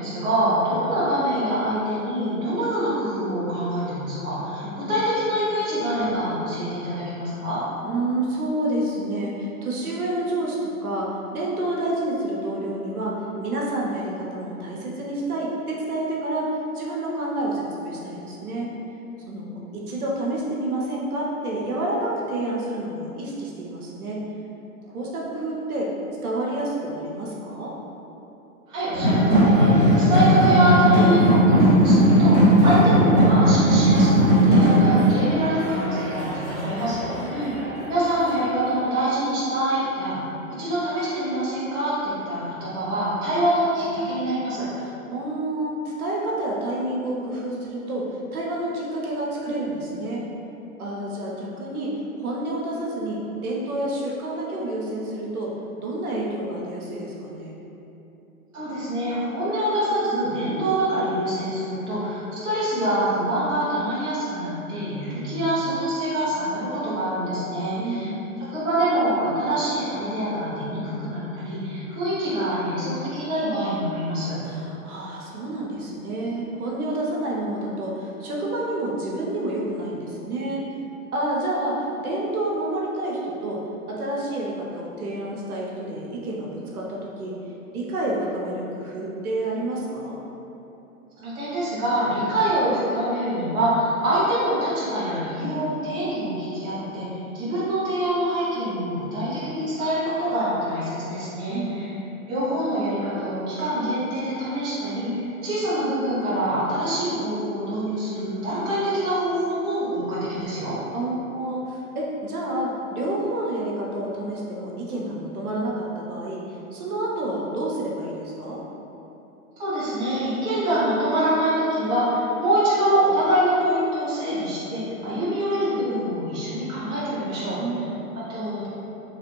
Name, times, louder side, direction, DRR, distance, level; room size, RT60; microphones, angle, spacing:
voice 1, 0.0-7.6 28.7-37.4 37.9-40.2 40.5-44.7 58.5-68.1 68.4-74.4 91.2-101.9 102.3-110.8 119.6-127.6 128.2-128.7, right 1 dB, 10° right, -10 dB, 0.5 m, -25 dB
voice 2, 4.6-5.1 7.8-18.7 19.3-24.2 24.9-25.9 26.2-27.7 37.2-37.7 44.8-50.3 50.8-57.5 67.8-68.3 74.4-80.6 81.1-87.4 87.7-90.2 101.5-102.1 110.9-116.4 116.7-118.6 127.6-128.2, right 1 dB, 80° right, -4 dB, 0.8 m, -29 dB
sound 1, 28.9-37.8, equal, 30° right, 1.1 m, -17 dB
3.0 x 2.4 x 3.0 m, 3.0 s
hypercardioid pair, 120°, 43 cm